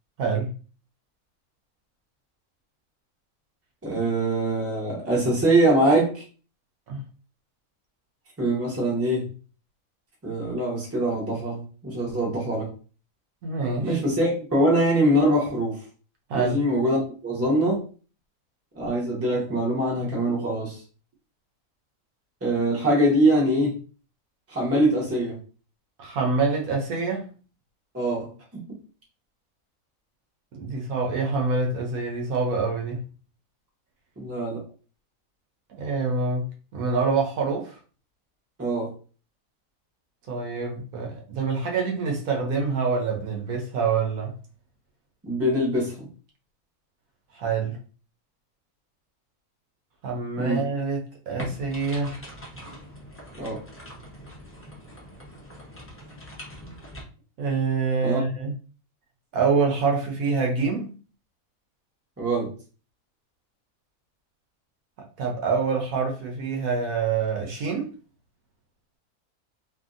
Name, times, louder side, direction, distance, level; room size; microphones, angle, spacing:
voice 1, 0.2-0.6 6.9-7.0 13.4-14.0 16.3-16.6 26.0-27.3 30.5-33.0 35.7-37.8 40.3-44.4 47.3-47.8 50.0-52.2 57.4-58.5 59.3-60.9 65.2-67.9, right 4 dB, 70° right, 1.1 m, -26 dB
voice 2, 3.8-6.2 8.4-9.3 10.2-12.7 13.8-15.8 16.3-17.8 18.7-20.8 22.4-23.8 24.5-25.4 27.9-28.6 34.2-34.6 38.6-38.9 45.2-46.1 50.4-50.6 53.4-53.6 58.0-58.2 62.2-62.5, right 1 dB, 10° right, 0.8 m, -23 dB
sound 1, 51.4-57.0, equal, 15° left, 0.4 m, -42 dB
2.7 x 2.7 x 2.4 m
omnidirectional pair, 1.6 m